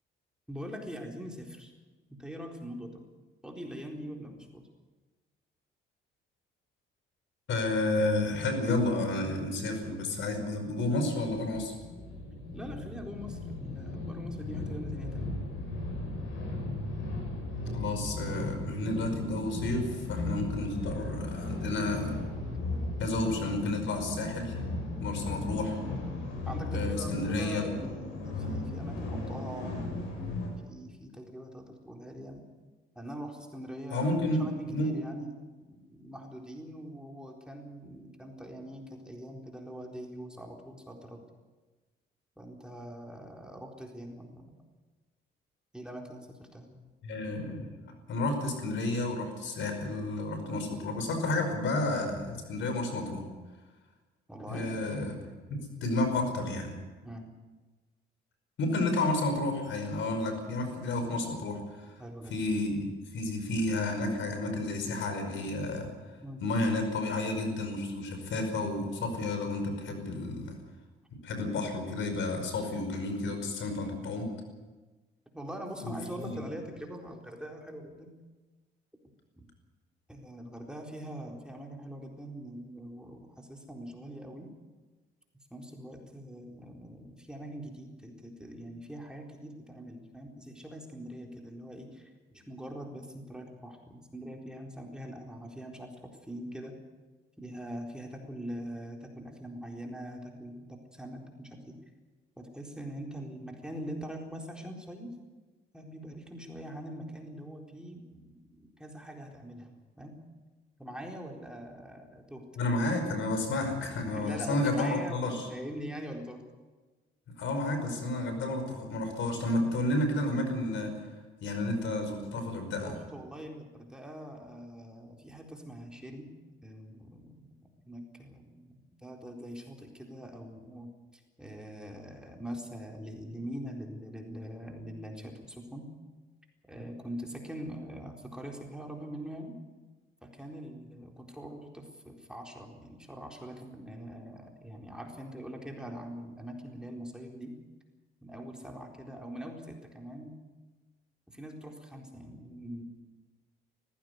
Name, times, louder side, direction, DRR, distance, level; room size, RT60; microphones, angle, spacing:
voice 1, 0.5-1.7 2.2-3.0 3.4-4.6 12.5-15.3 26.5-29.9 30.6-32.4 32.9-34.1 34.4-41.2 42.4-44.6 45.7-46.7 54.3-54.7 57.0-57.2 62.0-62.4 66.2-66.4 75.3-78.1 79.4-79.5 80.1-84.5 85.5-96.7 97.4-101.8 102.4-105.1 105.7-109.7 110.0-110.1 110.8-112.4 114.1-116.4 122.8-126.3 126.6-135.9 136.7-139.5 140.2-147.5 148.2-150.4 151.3-152.8, equal, 5° right, 1 dB, 4.1 m, -43 dB
voice 2, 7.5-11.7 17.7-22.1 23.0-24.5 25.0-25.8 26.7-27.6 33.9-34.9 47.0-53.2 54.5-55.1 55.8-56.7 58.6-61.6 62.3-65.9 66.4-70.6 71.2-74.3 75.8-75.9 76.2-76.4 112.6-115.4 117.4-121.1 121.4-122.9, left 2 dB, 70° left, 6 dB, 5.3 m, -31 dB
sound 1, 11.3-30.5, left 2 dB, 90° left, 6.8 m, -36 dB
19.0 x 15.5 x 9.6 m, 1.3 s
cardioid pair, 90°, 20 cm